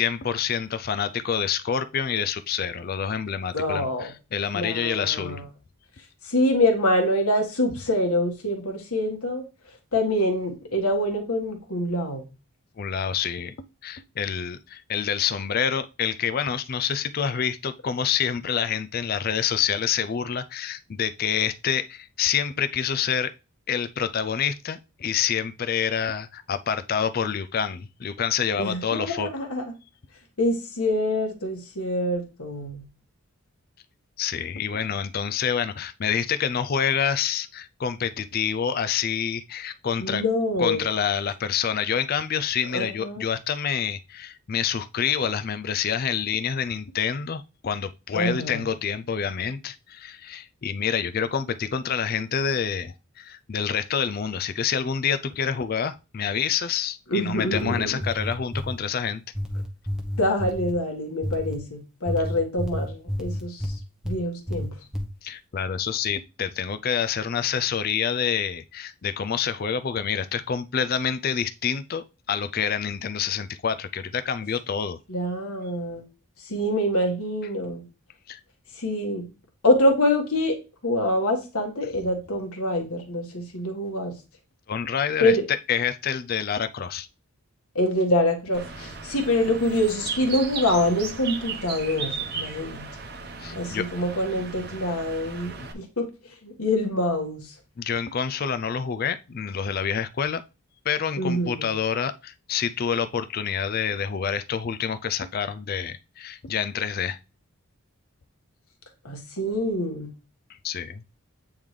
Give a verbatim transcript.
cien por ciento fanático de Scorpion y de Sub-Zero, los dos emblemáticos, el, No, el amarillo y el azul. claro. Sí, mi hermano era Sub-Zero, cien por ciento. También era bueno con Kung Lao. Un lado, sí. El, el del sombrero, el que, bueno, no sé si tú has visto cómo siempre la gente en las redes sociales se burla de que este siempre quiso ser el protagonista y siempre era apartado por Liu Kang. Liu Kang se llevaba todos los focos. Es cierto, es cierto. Sí, y bueno, entonces, bueno, me dijiste que no juegas competitivo así contra, contra No. la- las personas. Yo, en cambio, sí, mira, yo, Ajá. yo hasta me, me suscribo a las membresías en líneas de Nintendo cuando puedo y Ajá. tengo tiempo, obviamente. Y mira, yo quiero competir contra la gente de, del resto del mundo. Así que si algún día tú quieres jugar, me avisas y nos metemos en esas carreras juntos contra esa gente. Dale, dale, me parece, para retomar esos viejos tiempos. Claro, eso sí, te tengo que hacer una asesoría de, de cómo se juega, porque mira, esto es completamente distinto a lo que era Nintendo sesenta y cuatro, que ahorita cambió todo. Claro, sí, me imagino. Sí. Otro juego que jugaba bastante era Tomb Raider, no sé si lo jugaste. Tomb Raider, Pero este es este el de Lara Croft. el de Lara Croft. Sí, pero lo curioso es que lo jugaba en el computador, imagínate. Yo, Así como con el teclado y, y el mouse. yo en consola no los jugué, los de la vieja escuela, pero en Ujú. computadora sí tuve la oportunidad de, de jugar estos últimos que sacaron de ya en tres D. Así. Sí.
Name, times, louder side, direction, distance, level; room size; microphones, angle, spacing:
voice 1, 0.0-5.4 12.8-13.5 13.8-23.3 23.7-29.3 34.2-40.2 40.6-59.2 65.2-75.0 78.3-78.4 84.7-87.1 93.4-93.9 97.8-100.4 100.9-107.2 110.6-111.0, left 7 dB, 45° left, 0.4 m, -27 dB
voice 2, 3.5-4.1 4.5-5.4 6.2-9.4 9.9-12.2 28.6-29.6 30.4-32.8 40.0-40.8 42.7-43.2 48.1-48.6 57.1-58.0 60.2-63.7 64.0-64.7 75.1-76.0 76.5-77.8 78.8-79.2 79.6-80.6 80.8-84.1 85.2-85.4 87.7-92.9 93.5-96.1 96.4-97.5 101.2-101.7 109.0-110.1, left 1 dB, 85° left, 1.6 m, -25 dB
sound 1, 57.4-58.8 59.3-60.7 61.2-61.6 62.1-64.2 64.5-65.1, left 1 dB, 5° right, 0.8 m, -30 dB
Bird, 88.5-95.7, right 5 dB, 50° right, 0.9 m, -36 dB
8.7 x 3.6 x 3.2 m
head